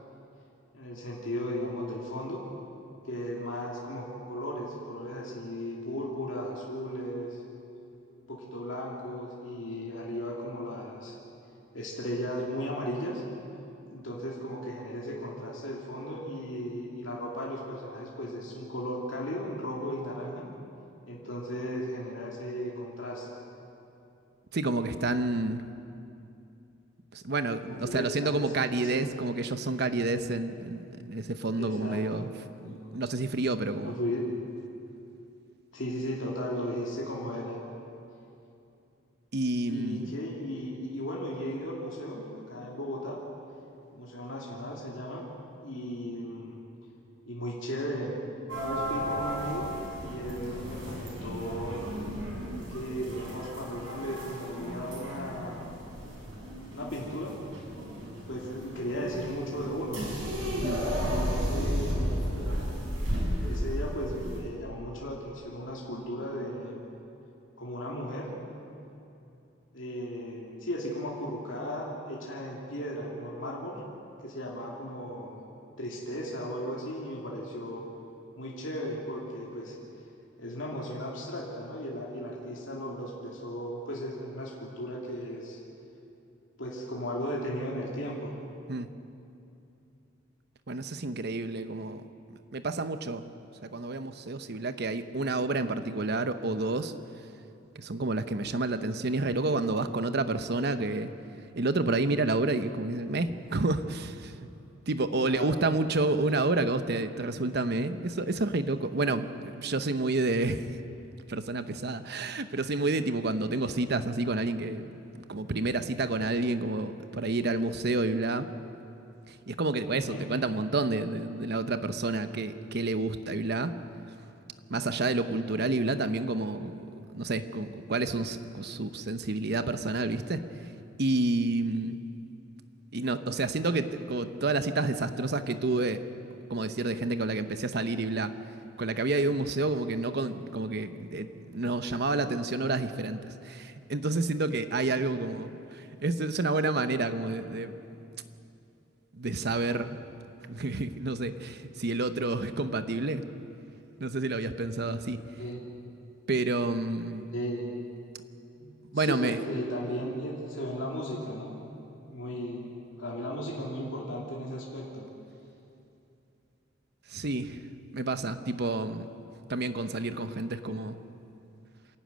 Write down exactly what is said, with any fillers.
en el sentido, digamos, del fondo, que es más como colores, colores así púrpuras, azules, un poquito blancos y arriba como las estrellas muy amarillas. Entonces como que genera ese contraste del fondo y, y la ropa de los personajes pues es un color cálido, rojo y naranja. Entonces genera ese contraste. Sí, como que están. Bueno, o sea, lo siento como calidez, como que ellos son calidez en, en ese fondo como medio, Exacto. no sé si frío, pero Como como. fluir. Sí, sí, sí, total, lo dijiste como era. Y ¿Y qué? mm, Y, y bueno, y he ido al museo acá en Bogotá, Museo Nacional se llama, y, mm, y muy chévere. Una vez fui con un amigo y él me comentó que, digamos, cuando uno le cogía una, una pintura, pues quería decir mucho de uno. Y ese, ese día pues le llamó mucho la atención una escultura de como una mujer, eh, sí, así como acurrucada, hecha en piedra, no en mármol, que se llamaba como tristeza o algo así, y me pareció muy chévere porque pues es una emoción abstracta, ¿no? Y el, y el artista lo, lo expresó, pues es una escultura que es pues como algo detenido en el tiempo. mm, bueno, eso es increíble, como me pasa mucho, o sea, cuando voy a museos y bla, que hay una obra en particular o dos que son como las que me llaman la atención y es re loco cuando vas con otra persona que el otro por ahí mira la obra y como dice, me, como, tipo, o le gusta Claro, mucho una obra que a vos te, te resulta me, eso, eso es re loco. Bueno, yo soy muy de persona pesada, pero soy muy de tipo cuando tengo citas así con alguien que, como primera cita con alguien, como por ahí ir al museo y bla. Y es como que pues, eso te cuenta un montón de, de- de la otra persona que, que le gusta y bla. Más allá de lo cultural y bla, también como, no sé, como cuál es un- su sensibilidad personal, ¿viste? Y, y no, o sea, siento que te- como todas las citas desastrosas que tuve, como decir, de gente con la que empecé a salir y bla, con la que había ido a un museo, como que no, con- como que eh, nos llamaba la atención obras diferentes. Entonces siento que hay algo como, es, es una buena manera como de, de de saber, no sé, si el otro es compatible. No sé si lo habías pensado así. sí, Pero, mm, sí. bueno, Sí, me... y también eh, se ve en la música, ¿no? Muy, para mí la música es muy importante en ese aspecto. Sí, me pasa. Tipo, también con salir con gente es como...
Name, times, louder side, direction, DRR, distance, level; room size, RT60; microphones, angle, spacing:
voice 1, 0.7-2.4 3.0-7.4 8.3-11.2 11.7-13.2 13.9-20.5 21.1-23.3 27.6-29.1 31.6-32.3 32.6-33.0 33.8-34.3 35.7-37.6 39.7-43.2 43.9-45.3 45.6-46.6 47.2-48.2 48.5-49.7 50.0-51.8 52.7-55.7 56.7-57.4 58.3-60.2 61.0-62.4 63.4-66.8 67.6-68.4 69.7-73.8 74.2-75.4 75.8-77.9 78.4-79.7 80.4-85.6 86.6-88.3 105.2-105.6 113.6-113.7 119.9-120.2 155.4-155.6 157.3-157.6 158.6-161.5 162.0-165.0, equal, 70° left, -3 dB, 2.6 m, -36 dB
voice 2, 24.5-25.6 27.1-32.3 32.6-33.9 39.3-40.1 60.6-60.8 88.7-88.9 90.7-92.0 92.5-93.3 93.6-96.9 97.7-101.1 101.5-104.3 104.9-110.8 111.3-114.9 115.1-118.5 119.3-123.7 124.7-130.4 131.0-132.0 132.9-136.0 136.5-138.3 138.8-147.7 149.1-150.0 150.5-153.2 154.0-155.2 156.3-157.2 158.9-159.4 167.1-167.6 167.9-169.1 169.5-171.0, right 2 dB, 55° right, 10 dB, 0.9 m, -29 dB
sound 1, 48.5-64.4, equal, 85° right, 6.9 m, -34 dB
26.0 x 11.5 x 9.3 m, 2.7 s
head